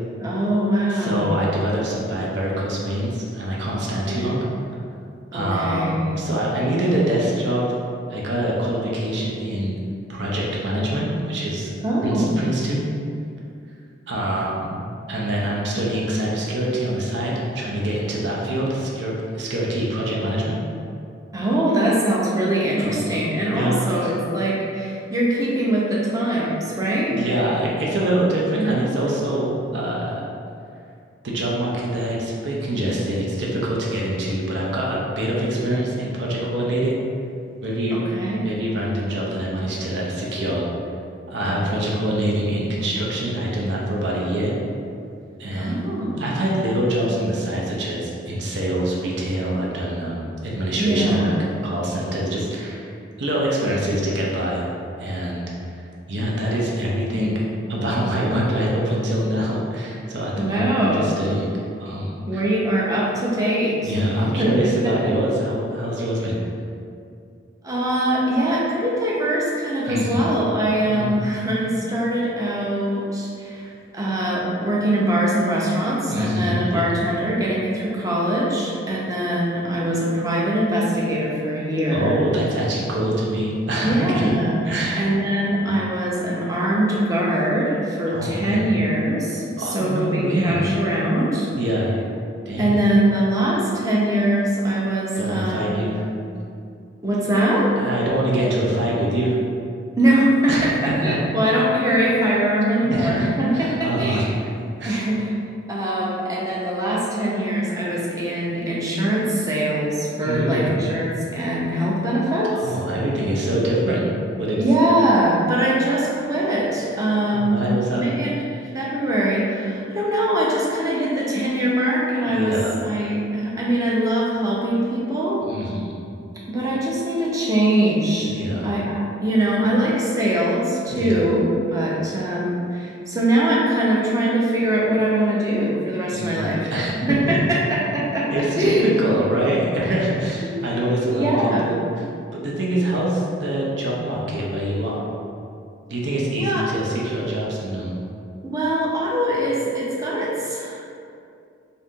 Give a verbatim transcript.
Oh, So I wow. do other some va varicose veins, and I can't stand too long. Okay. Um, so I I needed a desk job. I got a qualification in project management, which is Prince Oh. Prince two. Um, and then I'm studying cybersecurity on the side, trying to get into that field, secure security project management. Oh, that sounds really interesting, and Yeah. also it's like you're keeping with the times, right? Yeah, I it's a little different, and it's also, uh the job market there, it's a bit congested, it's difficult to get into, but I've got a bit of experience in project coordinating. Very Okay. very random job that I managed to secure. I have project coordinating in construction, I've done that for about a year, and Oh. I've had little jobs on the side, such as in sales, retail, I've done, um, administration Yeah. work, call centers, just little experiences to get by, and yeah, that is everything about my work life up until now. So at the moment, I'm just Wow. studying. Um We are up to date. Yeah, I'm curious about yours. How how's yours been? Uh, yeah, pretty diverse kind of as Mhm. well. I, um, I started out, uh, working in bars and restaurants and then Mhm, a yeah. bartender getting me through college, and then I was a private investigator for a year. Oh, that's actually cool to me. Okay. Yeah, and then I was an armed guard for Oh, ten okay. years, Oh, so no we way. kept around. Yeah, And dang. then the last ten years I was, Don't wanna fight um you. What's that? I don't wanna get into a fight with you. No. Well, I don't carry a firearm anymore. Oh. Um, and then the last ten years, I was in insurance sales for life Mm. insurance and health benefits. Oh, everything is so different, but it's Yeah, but I just quit, Oh, um, why was that? maybe in February. I don't know, I just kinda hit the ten-year mark, and I was Yeah. I I mean, I love helping people Mhm. but I just need a change. Yeah. I I you know, I like sales Yeah. too, but, um so now I'm kind of trying to figure out what I wanna do for the rest of my Yeah. life. It's difficult, right? I notice a lot of Yeah. people but the thing is, how's the job market where you are? Do you think it's easy Yeah. to secure jobs and, um Well, Ottawa is it's got its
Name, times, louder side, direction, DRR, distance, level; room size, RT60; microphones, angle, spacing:
voice 1, 0.2-1.3 4.1-4.3 5.3-6.1 11.8-12.3 21.3-27.1 28.5-28.8 37.9-38.5 45.5-46.4 50.8-51.4 60.3-61.0 62.3-63.9 64.4-64.5 67.6-82.2 83.8-84.6 85.0-91.5 92.6-95.9 97.0-97.7 100.0-104.3 104.8-105.3 105.7-112.5 114.6-117.6 118.0-122.5 122.8-125.4 126.5-128.3 128.6-136.7 137.0-138.9 140.4-140.6 141.1-141.7 146.4-146.6 148.4-150.8, right 1 dB, 20° right, -5 dB, 0.6 m, -22 dB
voice 2, 0.9-4.4 5.3-7.8 8.1-9.8 10.1-11.7 12.0-12.8 14.1-20.6 22.8-23.1 23.5-24.1 27.1-30.3 31.2-37.0 37.6-38.0 38.4-40.6 41.3-44.5 45.4-45.8 46.2-51.3 51.6-52.9 53.2-54.7 55.0-55.4 55.8-57.4 57.7-61.5 61.8-62.4 63.8-66.4 69.9-70.3 70.8-71.3 76.1-76.9 81.9-84.3 84.6-85.1 85.7-85.8 88.1-88.7 89.6-90.6 91.6-91.9 92.5-92.8 95.2-96.0 97.8-99.4 100.5-101.2 102.9-103.3 103.5-104.3 104.8-105.1 110.2-110.9 112.5-114.1 114.4-114.6 117.3-118.0 122.3-122.7 125.4-125.9 128.2-128.7 130.9-131.3 136.1-137.0 137.3-137.4 137.8-137.9 138.3-141.8 142.3-145.0 145.9-147.9, right 1 dB, 65° right, -3 dB, 0.6 m, -24 dB
3.9 x 2.7 x 3.6 m, 2.4 s
head